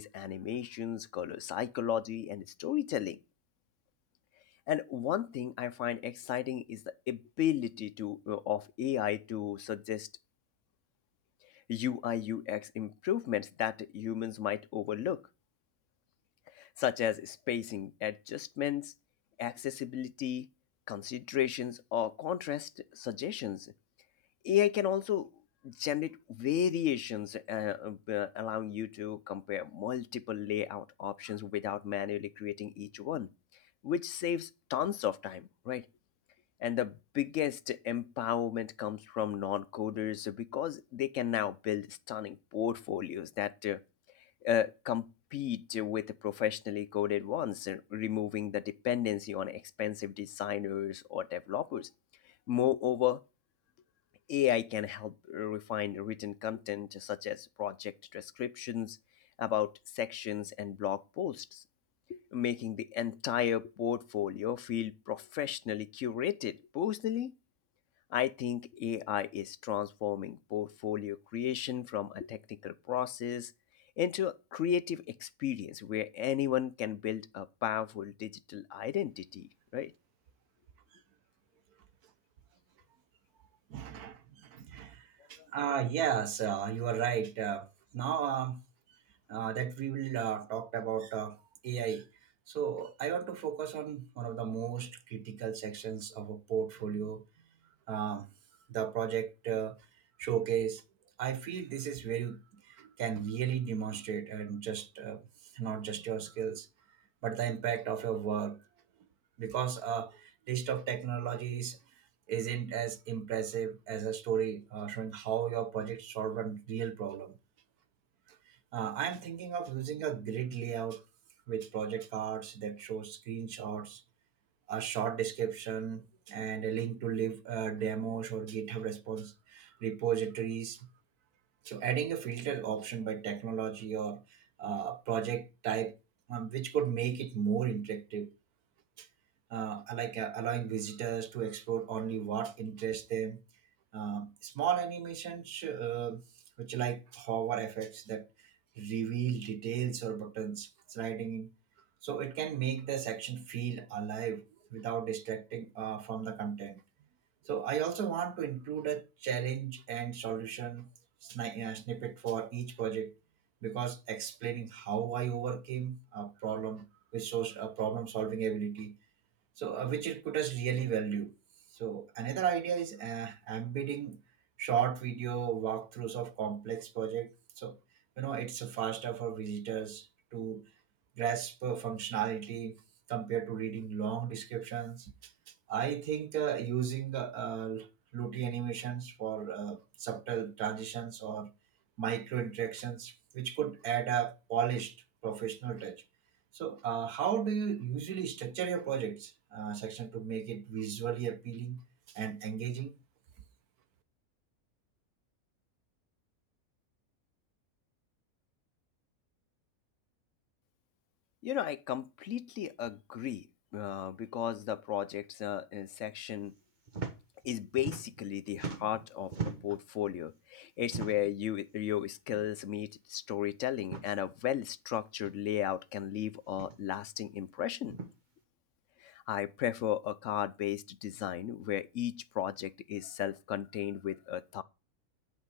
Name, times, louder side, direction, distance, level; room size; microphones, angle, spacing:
voice 1, 0.0-3.2 4.7-10.1 11.7-15.2 16.6-18.9 19.4-20.5 20.9-23.7 24.4-25.3 25.6-33.3 33.8-35.9 36.6-43.8 44.4-51.9 52.5-53.2 54.3-59.0 59.4-61.6 62.1-67.3 68.1-73.5 74.0-79.9 85.4-85.5 211.4-213.5 213.7-216.5 217.4-228.0 229.0-234.6, left 11 dB, 65° left, 1.0 m, -34 dB
voice 2, 83.7-87.7 87.9-88.6 89.3-92.0 92.5-97.2 97.9-98.3 98.7-99.8 100.2-100.8 101.2-105.3 105.5-106.7 107.2-108.6 109.4-111.8 112.3-117.4 118.3-121.0 121.5-124.0 124.7-130.9 131.6-136.0 136.3-138.3 139.0-139.1 139.5-143.4 143.9-146.2 146.6-148.3 148.8-151.5 152.0-154.5 154.7-156.8 157.4-160.9 161.2-163.1 163.6-166.9 167.1-169.0 169.6-171.3 171.7-174.2 174.6-177.8 178.2-180.7 181.2-182.8 183.1-191.5 192.0-195.0 195.2-196.0 196.5-201.8 202.1-202.9, right 8 dB, 90° right, 1.5 m, -35 dB
Large Cloth Shaking Off, 216.9-217.1 217.4-218.3 218.5-219.8 220.8-221.4 222.3-222.5 222.8-222.9 223.8-224.1 225.2-225.3 226.5-226.8 227.8-228.1, right 4 dB, 35° right, 1.3 m, -39 dB
10.0 x 5.5 x 8.1 m
omnidirectional pair, 1.5 m